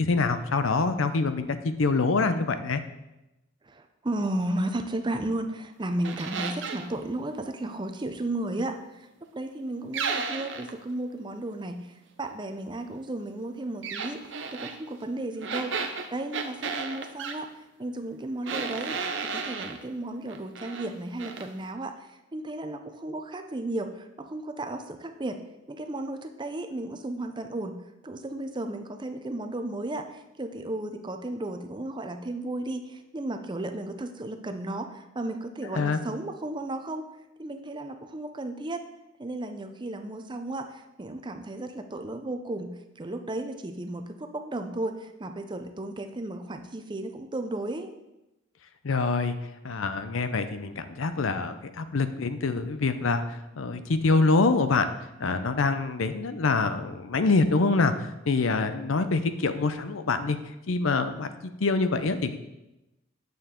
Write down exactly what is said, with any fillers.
như thế nào? Sau đó sau khi mà mình đã chi tiêu lố ra như vậy này. Ồ, nói thật với bạn luôn là mình cảm thấy rất là tội lỗi và rất là khó chịu trong người á. Lúc đấy thì mình cũng nghĩ là thôi, bây giờ cứ mua cái món đồ này, bạn bè mình ai cũng dùng mình mua thêm một tí thì cũng không có vấn đề gì đâu. Đấy, nhưng mà sau khi mua xong á, mình dùng những cái món đồ đấy, thì có thể là những cái món kiểu đồ trang điểm này hay là quần áo ạ, mình thấy là nó cũng không có khác gì nhiều, nó không có tạo ra sự khác biệt. Những cái món đồ trước đây ấy, mình cũng dùng hoàn toàn ổn, tự dưng bây giờ mình có thêm những cái món đồ mới ạ, kiểu thì, ừ, thì có thêm đồ thì cũng, gọi là, thêm vui đi, nhưng mà, kiểu, liệu mình có thực sự là cần nó và mình có thể, gọi là, À. sống mà không có nó không? Thì mình thấy là nó cũng không có cần thiết. Thế nên là nhiều khi là mua xong á, mình cũng cảm thấy rất là tội lỗi vô cùng, kiểu, lúc đấy là chỉ vì một cái phút bốc đồng thôi mà bây giờ lại tốn kém thêm một khoản chi phí nó cũng tương đối ấy. Rồi, à, nghe vậy thì mình cảm giác là cái áp lực đến từ cái việc là, ờ, chi tiêu lố của bạn, à, nó đang đến rất là mãnh liệt, đúng không nào? Thì, à, nói về cái kiểu mua sắm của bạn đi, khi mà bạn chi tiêu như vậy á thì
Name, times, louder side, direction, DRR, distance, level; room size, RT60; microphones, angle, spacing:
voice 1, 0.0-2.8 35.7-36.0 48.8-49.4 49.6-54.9 55.2-60.4 60.7-61.3 61.6-62.4, left 3 dB, 70° left, 10 dB, 0.6 m, -25 dB
voice 2, 3.6-9.1 9.3-17.5 17.8-19.0 19.3-25.4 25.7-37.0 37.4-38.8 39.2-47.9, right 1 dB, 20° right, 7 dB, 0.5 m, -34 dB
sound 1, 6.0-6.9 9.9-10.7 13.8-14.8 15.4-17.4 18.4-19.8 20.3-20.9 21.2-21.5, right 5 dB, 60° right, 0.7 m, -33 dB
9.3 x 6.9 x 3.7 m, 0.95 s
head